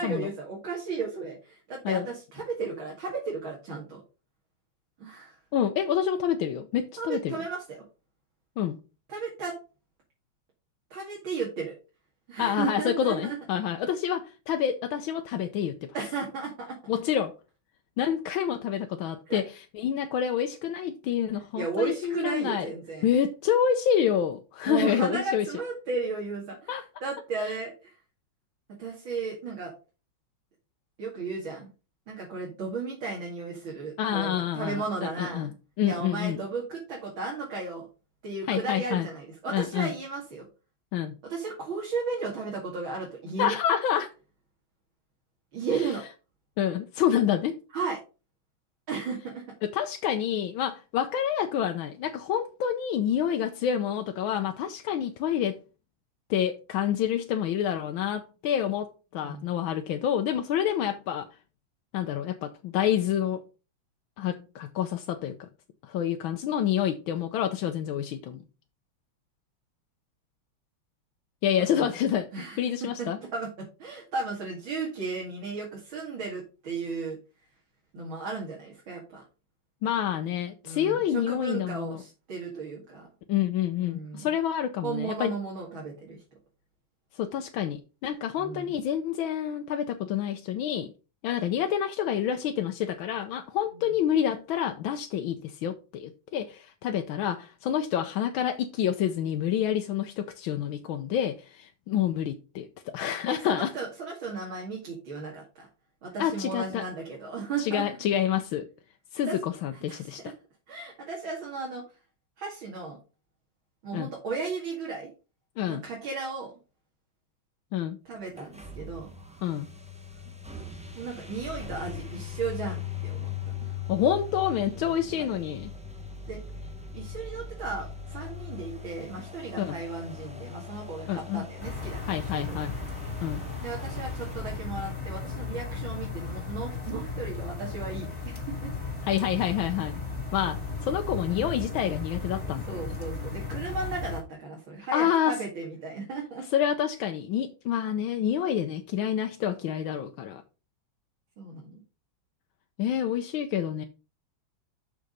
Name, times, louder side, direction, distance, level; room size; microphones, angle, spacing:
voice 1, 0.0-4.0 5.0-5.4 7.0-7.8 9.1-9.5 10.9-11.7 12.3-13.4 15.9-16.8 19.3-19.4 21.5-23.1 24.7-28.0 28.8-29.7 31.0-31.7 32.1-35.5 35.8-37.8 38.2-40.5 41.2-43.6 45.5-46.0 47.7-48.0 48.9-49.4 59.2-59.5 71.6-71.9 72.3-77.2 77.9-79.2 80.6-83.1 83.8-84.3 84.8-86.2 88.4-88.7 93.7-93.9 103.3-105.7 106.0-107.8 109.2-109.4 109.7-110.3 110.7-111.8 112.4-113.0 113.8-115.1 115.7-116.5 118.0-119.1 121.0-123.3 123.6-123.7 124.7-124.9 126.3-126.4 126.9-132.6 133.6-138.5 142.7-146.4 151.4-151.8, right 4 dB, 80° right, 3.0 m, -35 dB
voice 2, 5.5-7.4 8.6-8.8 12.4-15.9 16.9-17.3 18.0-22.7 23.0-25.5 26.7-26.8 34.0-35.5 35.8-36.4 38.5-39.1 39.5-39.9 40.9-41.1 43.4-44.1 46.6-47.6 49.6-55.6 56.3-61.3 61.9-63.4 64.2-65.5 65.8-68.4 71.4-72.3 72.6-73.2 79.8-82.0 83.3-85.3 87.1-90.9 91.2-103.7 106.2-106.8 107.6-108.7 109.1-110.2 113.9-114.1 115.6-115.8 117.7-118.0 119.4-119.7 123.9-125.7 129.6-129.8 131.1-131.4 132.0-132.7 133.2-133.4 139.1-140.0 140.3-142.8 144.9-145.3 146.5-150.4 152.8-153.8, left 9 dB, 90° left, 1.5 m, -28 dB
sound 1, 118.3-135.8, left 6 dB, 5° right, 0.8 m, -40 dB
sound 2, 131.6-144.2, left 4 dB, 30° left, 3.6 m, -35 dB
6.6 x 6.5 x 5.0 m
omnidirectional pair, 2.2 m